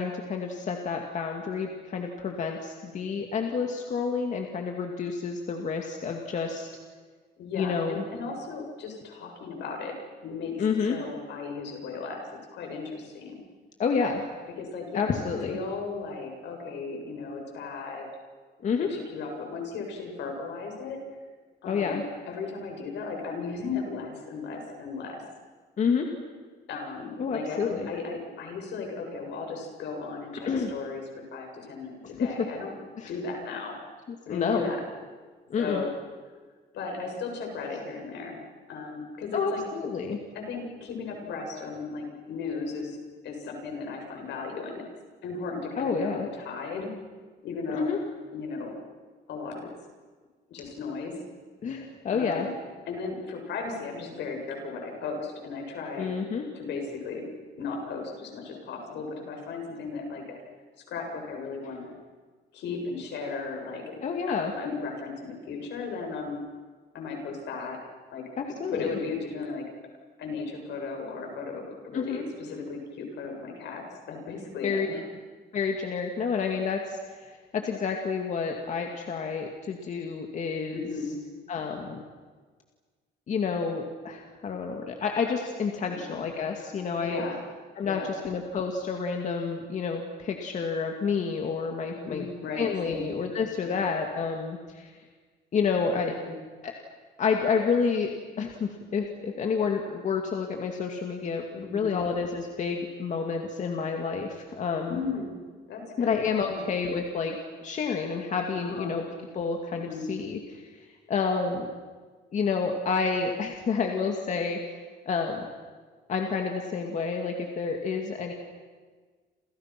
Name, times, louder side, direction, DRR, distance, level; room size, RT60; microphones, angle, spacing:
voice 1, 0.0-6.7 7.5-8.0 10.6-11.0 13.8-14.2 14.9-15.6 18.6-18.9 21.6-22.0 25.8-26.1 27.2-27.9 30.3-30.7 32.2-32.5 33.0-33.1 34.1-34.7 35.5-35.8 39.3-40.2 45.8-46.3 47.7-48.0 51.6-52.5 56.0-56.5 64.0-64.5 68.4-69.0 71.9-72.3 74.6-74.9 75.5-80.9 81.5-82.0 83.3-87.2 87.8-92.3 92.6-94.9 95.5-96.1 96.6-96.8 97.2-105.0 106.0-107.4 107.6-109.0 109.3-111.7 112.3-114.6 115.1-115.4 116.1-118.3, left 5 dB, 40° left, 3 dB, 2.4 m, -29 dB
voice 2, 7.4-9.9 10.2-13.4 14.6-18.1 18.8-21.0 21.6-22.0 22.2-25.2 26.7-31.0 31.3-32.7 33.1-33.8 34.3-34.8 35.6-35.9 36.7-38.4 38.7-39.7 40.3-43.0 43.2-44.8 45.2-46.9 47.4-47.9 48.3-48.7 49.3-49.7 50.5-51.2 52.1-52.5 52.9-56.1 56.5-57.3 57.5-60.4 60.9-61.9 62.5-64.0 64.3-66.4 66.9-67.8 68.1-68.2 68.7-69.6 70.2-75.0 80.7-81.2 85.9-86.0 87.0-87.4 87.8-88.1 91.9-93.1 93.6-93.9 96.0-96.4 101.5-102.0 104.8-105.3 105.7-106.2 106.4-106.7 108.5-109.0 109.7-110.1, left 4 dB, 75° left, 2 dB, 7.8 m, -36 dB
29.5 x 28.5 x 6.2 m, 1.4 s
cardioid pair, 155°, 18 cm